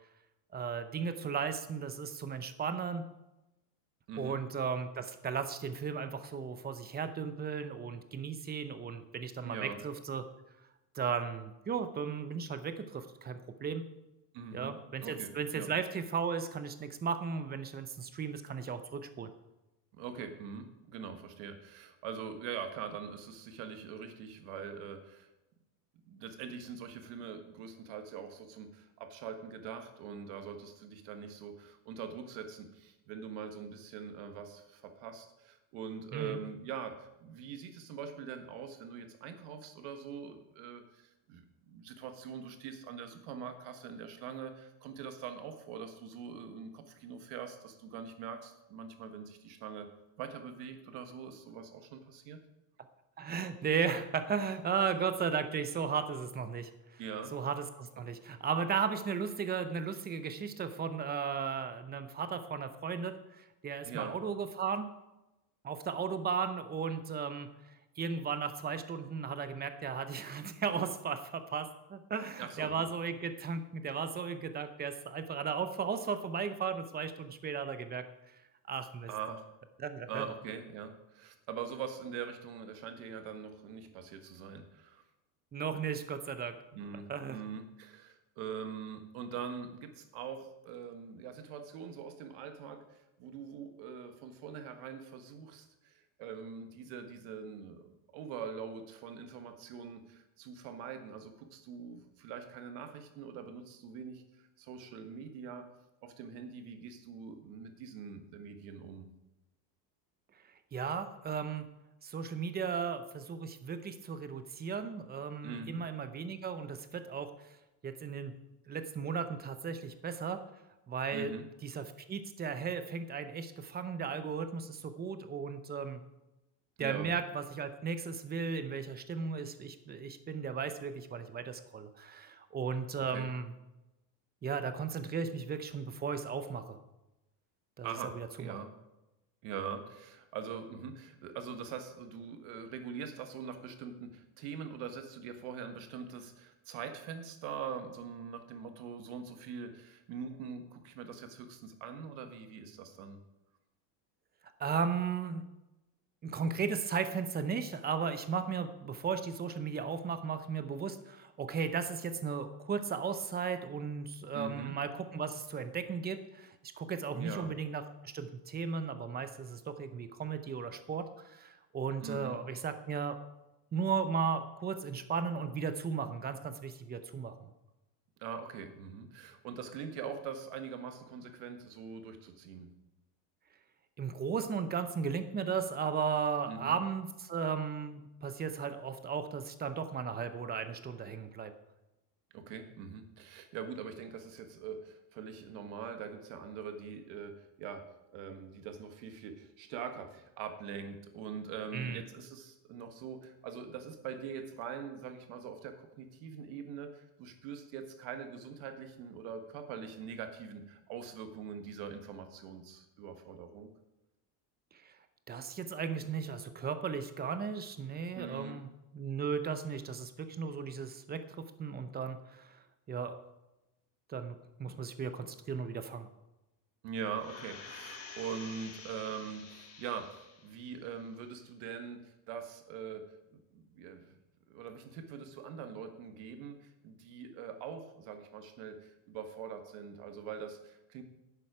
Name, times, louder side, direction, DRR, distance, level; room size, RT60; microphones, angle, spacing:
voice 1, 0.5-3.0 4.2-10.2 10.9-13.8 14.5-19.3 36.1-36.4 53.2-57.0 57.3-64.9 65.6-67.5 68.0-78.0 78.7-79.1 79.8-80.2 85.5-86.5 87.1-87.4 110.7-111.6 112.0-117.3 117.8-118.3 118.7-120.4 120.9-121.3 121.6-126.0 126.8-133.5 134.4-136.8 137.8-138.5 154.6-155.4 156.2-173.2 173.7-177.5 184.0-191.5 201.7-202.0 214.8-214.9 215.3-222.6 222.9-223.2 224.1-226.1, right 6 dB, 20° right, 10 dB, 0.8 m, -36 dB
voice 2, 4.1-4.4 9.4-9.8 14.3-14.7 15.0-15.7 19.9-25.3 26.1-49.9 50.2-52.4 57.0-57.3 63.8-64.2 72.4-72.8 79.1-79.5 80.1-85.0 86.7-104.2 104.6-105.7 106.0-109.1 115.4-115.9 121.1-121.5 126.8-127.1 133.0-133.3 137.8-138.7 139.4-153.2 164.3-164.7 167.1-167.6 172.0-172.4 178.2-182.7 186.5-186.8 192.3-197.8 198.1-213.7 218.2-218.6 226.8-233.1 233.3-234.2 234.5-241.0, right 7 dB, 65° right, 7 dB, 1.7 m, -43 dB
sound 1, 227.2-230.6 231.0-231.1, left 5 dB, 30° left, 1.7 m, -49 dB
10.5 x 7.8 x 5.0 m, 0.95 s
cardioid pair, 140°, 46 cm